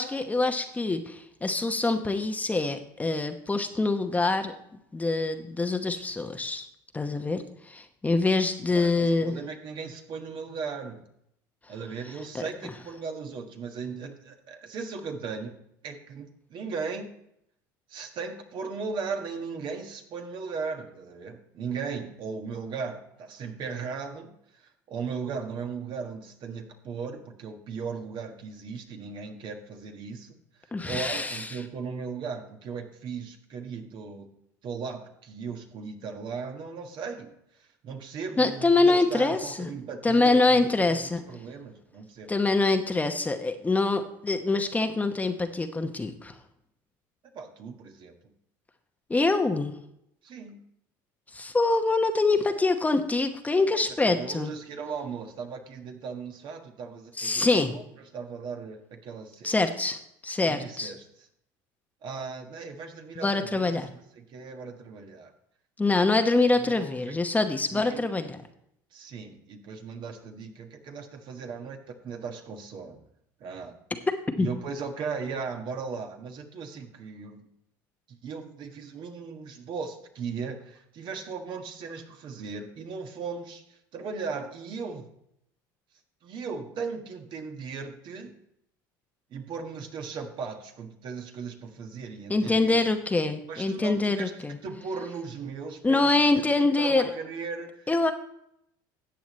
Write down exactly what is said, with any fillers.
que, eu acho que a solução para isso é uh, pôr-te no lugar de, das outras pessoas. Estás a ver? Em vez de... O problema é que ninguém se põe no meu lugar. Estás a ver? Eu sei que tenho que pôr no lugar dos outros, mas a, a, a sensação que eu tenho é que ninguém se tem que pôr no meu lugar, nem ninguém se põe no meu lugar. Estás a ver? Ninguém. Ou o meu lugar está sempre errado, ou o meu lugar não é um lugar onde se tenha que pôr, porque é o pior lugar que existe e ninguém quer fazer isso. Ou porque eu estou no meu lugar, porque eu é que fiz porcaria e estou, estou lá porque eu escolhi estar lá. Não, não sei. Não percebo. Não, também não interessa. Também não interessa. Não também não interessa. Não, mas quem é que não tem empatia contigo? É pá, tu, por exemplo. Eu? Sim. Fogo, não tenho empatia contigo. Em que aspecto? Eu a seguir ao almoço, estava aqui deitado no sofá, tu estavas a fazer Sim. compras, estava a dar aquela cesta. Certo, certo. Ah, não, vais dormir Bora trabalhar. Não sei o que é, bora trabalhar. Não, não é dormir outra vez. Eu só disse, bora trabalhar. Sim, e depois mandaste a dica. O que é que andaste a fazer à noite para que ainda estás com sono? Ah. E eu depois, ok, ah, bora lá. Mas a tua assim que eu, que eu fiz o mínimo esboço que ia, tiveste logo um monte de cenas por fazer e não fomos trabalhar. E eu, e eu tenho que entender-te e pôr-me nos teus sapatos quando tu tens as coisas para fazer. E entender, entender o quê? Mas entender tu não o quê? Que te pôr nos meus, não é entender. Eu...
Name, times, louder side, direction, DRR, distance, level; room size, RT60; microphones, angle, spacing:
voice 1, 0.0-4.5 4.9-6.7 6.9-9.4 12.3-12.4 30.7-31.5 38.4-39.7 40.0-41.2 42.3-46.3 49.1-49.7 51.3-54.5 57.2-57.7 59.4-60.9 63.2-63.9 65.8-68.4 74.1-74.5 92.3-94.6 95.8-97.0 97.9-98.1, left 3 dB, 15° left, 6 dB, 1.0 m, -25 dB
voice 2, 8.7-11.0 11.7-15.6 15.8-17.1 17.9-34.3 34.6-42.3 47.3-48.3 50.2-50.6 53.7-59.6 60.5-61.3 62.0-65.3 66.6-67.2 67.7-68.1 68.9-73.0 73.4-73.8 74.4-77.5 78.1-85.1 86.2-88.4 89.3-92.8 93.4-94.3 94.6-98.1, right 5 dB, 55° right, 4 dB, 1.6 m, -37 dB
13.5 x 8.4 x 3.1 m, 0.76 s
supercardioid pair, 90°, 10 cm